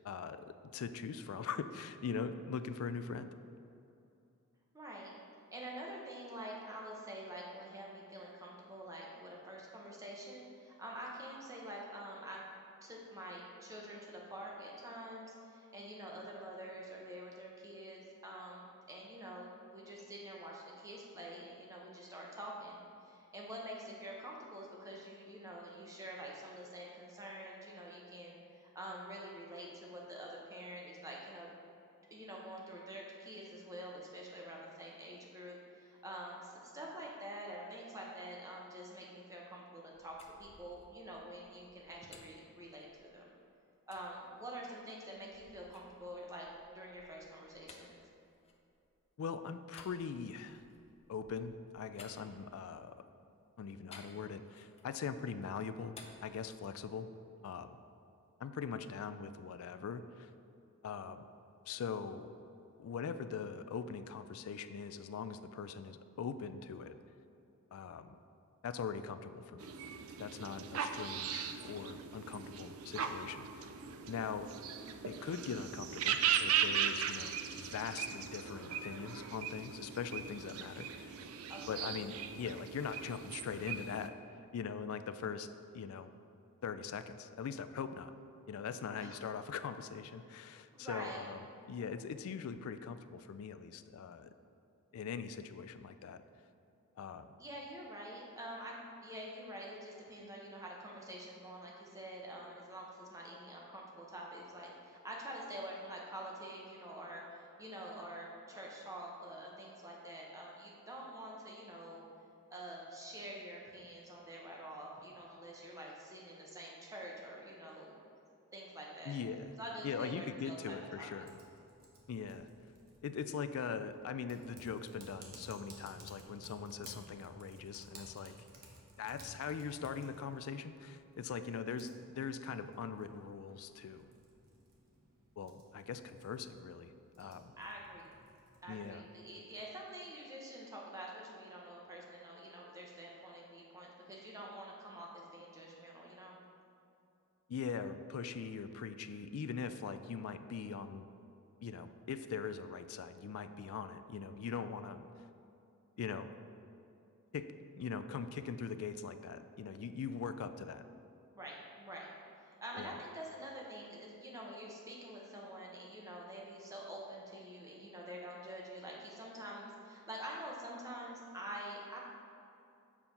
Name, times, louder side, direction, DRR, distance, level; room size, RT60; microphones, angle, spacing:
voice 1, 0.0-0.5 0.7-3.3 49.2-50.6 51.1-53.0 53.6-56.0 56.2-57.1 57.4-57.8 58.4-60.3 60.8-61.2 61.7-62.3 62.8-67.0 67.7-68.2 68.6-69.7 70.2-73.7 74.1-74.5 75.0-81.2 81.7-84.1 84.5-85.5 85.7-86.1 86.6-88.1 88.5-94.3 94.9-96.2 97.0-97.3 119.1-119.5 119.8-121.4 122.1-122.5 123.0-128.4 129.0-134.1 135.4-136.9 137.2-137.5 138.7-139.0 147.5-151.1 151.6-155.1 156.0-156.3 157.3-157.5 157.8-160.8 162.7-163.0, left 6 dB, 70° left, 11 dB, 0.3 m, -42 dB
voice 2, 4.7-5.1 5.5-12.4 12.8-31.5 32.1-43.3 43.9-48.0 71.6-71.8 81.5-81.8 89.0-89.2 90.2-90.3 90.7-91.3 97.4-112.0 112.5-117.9 118.5-119.2 119.6-121.1 137.2-137.3 137.6-138.1 138.6-146.4 161.3-162.1 162.4-172.0, right 1 dB, 15° right, -2 dB, 1.0 m, -47 dB
sound 1, 39.9-43.3 43.9-44.1 44.7-49.1 49.7-52.9 53.9-55.0 55.3-57.1, left 4 dB, 30° left, 0.6 m, -59 dB
sound 2, 69.6-84.1, right 8 dB, 70° right, 0.4 m, -38 dB
Typing, 121.2-139.2, right 2 dB, 45° right, 1.1 m, -58 dB
7.4 x 4.4 x 5.3 m, 2.7 s
head